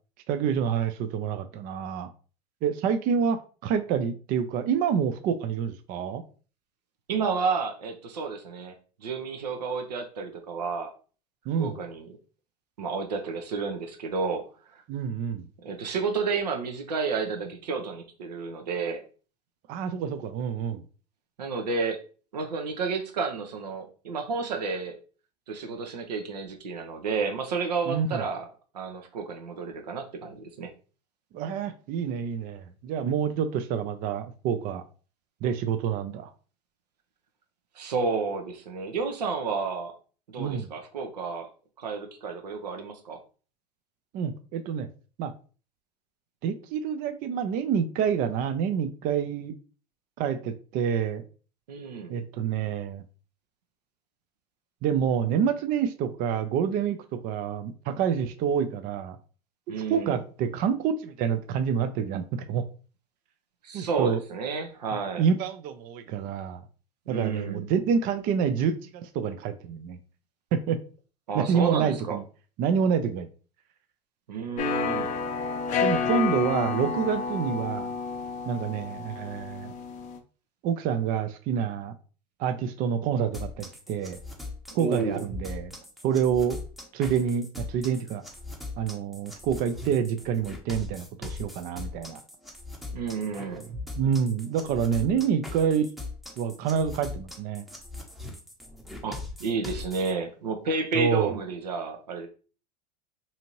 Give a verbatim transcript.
北九州の話すると思わなかったな。え、最近は帰ったりっていうか、今も福岡にいるんですか？今は、えっと、そうですね。住民票が置いてあったりとかは、福うん。岡に、まあ、置いてあったりはするんですけど、うんうん。えっと、仕事で今短い間だけ京都に来てるので、ああ、そっかそっか。うんうん。なので、まあ、そのにかげつかんのその、今本社でと仕事しなきゃいけない時期なので、まあ、それが終わったうん。ら、あの、福岡に戻れるかなって感じですね。ええ、いいね、いいね。じゃあもうちょっとしたらまた福岡で仕事なんだ。そうですね。りょうさんはどうですうん。か？福岡帰る機会とかよくありますか？うん。えっとね、まあ、できるだけ、まあ、年にいっかいがな、年にいっかい帰ってって、うん。えっとね、でも、年末年始とかゴールデンウィークとか高いし人多いから、う福岡っん。て観光地みたいな感じにもなってるじゃん。なんかもう、そうでそう、すね。はい。インバウンドも多いから、だうからね、もうん。全然関係ないじゅういちがつとかに帰ってるんだよね。あ、何もそうなんですか。ない時に、何もない時に帰ってる。うーん。でも今度はろくがつには、なんかね、えー奥さんが好きなアーティストのコンサートがあったりして、福岡であるおお。んで、それをついでに、あついでにっていうか、あの、福岡行って、実家にも行って、みたいなことをしようかな、みたいな。うんうんうん。うん。だからね、年にいっかいは必ず帰ってますね。あ、いいですね。もうペイペイドームそでじゃあ、あれ、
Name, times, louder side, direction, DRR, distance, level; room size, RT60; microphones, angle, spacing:
voice 1, 0.3-2.1 2.6-6.2 11.5-11.7 14.9-15.5 19.7-20.8 27.9-28.2 31.3-34.8 35.4-36.3 40.4-40.7 44.1-44.9 45.2-45.3 46.4-49.5 50.2-51.2 52.1-53.0 54.8-59.2 59.7-62.6 63.7-64.2 65.2-66.6 67.1-70.0 70.5-70.8 71.3-72.2 72.6-73.3 75.8-77.9 78.5-79.7 80.6-81.9 82.4-84.2 84.7-85.7 86.0-86.6 86.9-88.2 88.8-92.2 94.0-96.0 96.4-97.7 100.9-101.3, right 7 dB, 45° right, 9 dB, 0.4 m, -27 dB
voice 2, 7.1-8.7 9.0-10.9 11.6-12.1 12.8-14.8 15.6-19.0 21.4-22.0 22.3-25.0 25.5-28.5 28.7-30.7 37.8-39.9 40.3-41.5 41.8-43.2 51.7-52.2 59.7-60.2 63.6-65.2 67.1-67.7 71.3-72.2 74.3-75.1 84.7-85.3 92.9-93.7 99.0-102.3, right 4 dB, 85° right, 4 dB, 0.6 m, -31 dB
sound 1, 74.6-80.2, left 5 dB, 35° left, 0.6 m, -30 dB
sound 2, 83.3-100.1, left 2 dB, ahead, 0.7 m, -40 dB
2.8 x 2.5 x 2.9 m, 0.37 s
hypercardioid pair, 90°, 21 cm